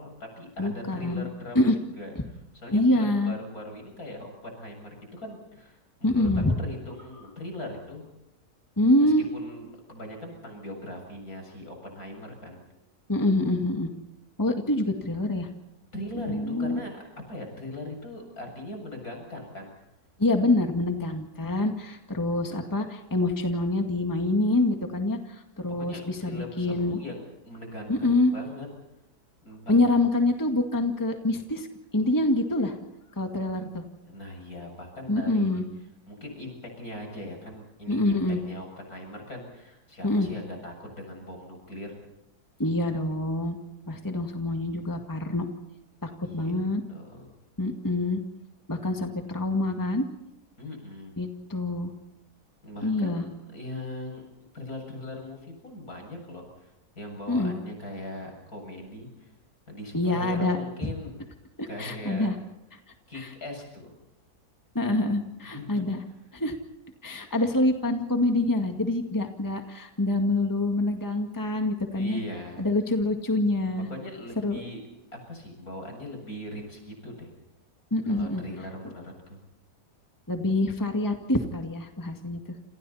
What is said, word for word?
tapi ada Bukan. thriller drama juga. Soalnya iya. film baru-baru ini kayak Oppenheimer gitu kan, menurut aku terhitung thriller itu. Mm. Meskipun kebanyakan tentang biografinya si Oppenheimer kan. Mm-mm. Oh itu juga thriller ya? Thriller itu karena apa ya? Thriller itu artinya menegangkan kan? Iya benar, menegangkan, terus apa emosionalnya dimainin gitu kan ya, terus Pokoknya bisa bikin yang menegangkan mm-mm. banget. Menyeramkannya tuh bukan ke mistis, intinya gitulah kalau thriller tuh. Nah iya, bahkan mm-mm. dari mungkin impactnya aja ya kan, ini mm-mm. impactnya Oppenheimer kan, siapa mm-mm. sih yang gak takut dengan bom nuklir? Iya dong, pasti dong, semuanya juga parno, takut iya, banget. Mm-mm. Bahkan sampai trauma kan, mm-mm. itu. Bahkan iya. yang thriller-thriller movie pun banyak loh, yang bawaannya mm. kayak komedi. Di superhero ya, ada. Mungkin kayak Kick-Ass tuh. ada, ada selipan komedinya lah, jadi nggak nggak nggak melulu menegangkan gitu kan ya. Iya. Ada lucu-lucunya. Pokoknya seru. Lebih apa sih, bawaannya lebih rich gitu deh. Kalau thriller menurutku lebih variatif kali ya bahasanya tuh.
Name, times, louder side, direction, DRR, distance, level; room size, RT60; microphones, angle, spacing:
voice 1, 0.0-1.7 1.9-2.1 2.6-6.3 6.6-8.0 9.0-12.6 15.9-17.0 17.3-19.7 25.8-28.7 29.4-30.0 34.1-35.6 36.1-42.0 46.2-46.6 46.9-47.3 50.6-51.1 52.6-54.2 54.5-59.3 59.7-61.1 61.7-62.3 63.1-63.9 65.5-65.8 71.9-72.7 73.9-74.8 75.1-77.3 78.1-79.4, left 1 dB, 75° left, 3 dB, 7.8 m, -40 dB
voice 2, 0.6-1.3 1.5-1.8 2.7-3.3 6.0-6.5 8.8-9.2 13.1-13.9 14.4-15.5 16.2-16.8 20.2-27.0 27.9-28.3 29.7-31.7 31.9-32.8 33.2-33.8 35.1-35.6 37.9-38.4 40.0-40.3 42.6-43.6 43.9-45.5 46.0-46.8 47.6-48.2 48.7-50.0 51.2-51.9 52.8-53.2 57.3-57.5 59.9-60.9 61.6-62.4 63.1-63.3 64.7-66.0 66.3-66.6 67.0-72.2 72.6-73.9 74.4-74.6 77.9-78.4 80.3-82.4, left 2 dB, 10° left, 4 dB, 2.0 m, -26 dB
28.5 x 28.5 x 4.3 m, 0.90 s
omnidirectional pair, 1.6 m